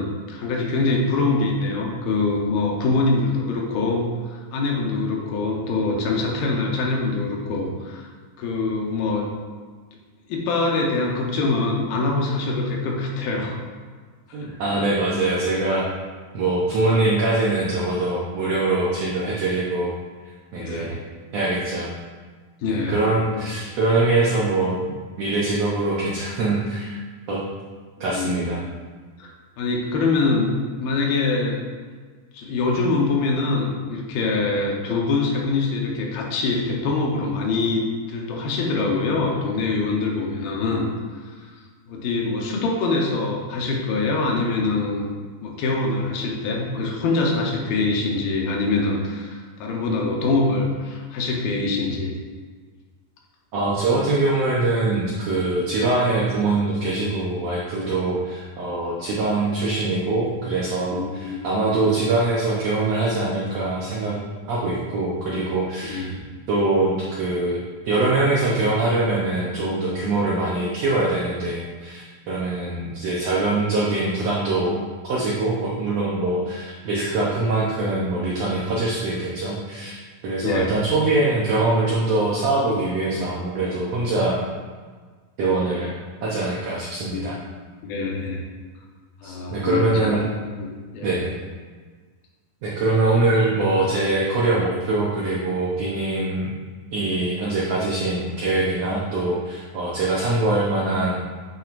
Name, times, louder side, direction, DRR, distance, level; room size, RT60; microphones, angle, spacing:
voice 1, 0.0-8.1 8.4-9.3 10.3-13.6 14.3-14.5 20.6-20.9 22.6-23.0 23.3-23.4 28.1-28.5 29.2-29.3 29.6-30.5 30.8-31.6 32.3-40.9 41.1-41.5 41.9-45.1 45.4-52.1 60.9-61.4 65.8-66.2 80.4-80.7 87.1-87.5 87.8-88.4 89.2-90.3 90.6-91.1, left 3 dB, 85° left, -1 dB, 2.8 m, -24 dB
voice 2, 14.3-15.8 16.3-20.0 20.5-21.0 21.3-21.9 22.6-24.8 25.2-27.0 27.3-27.4 28.0-28.6 53.5-64.2 64.5-66.1 66.5-80.0 80.2-84.4 85.4-85.9 86.2-87.4 89.2-90.2 91.0-91.4 92.6-96.5 96.9-101.2, right 2 dB, 80° right, -5 dB, 1.5 m, -23 dB
8.9 x 5.8 x 2.5 m, 1.5 s
omnidirectional pair, 4.2 m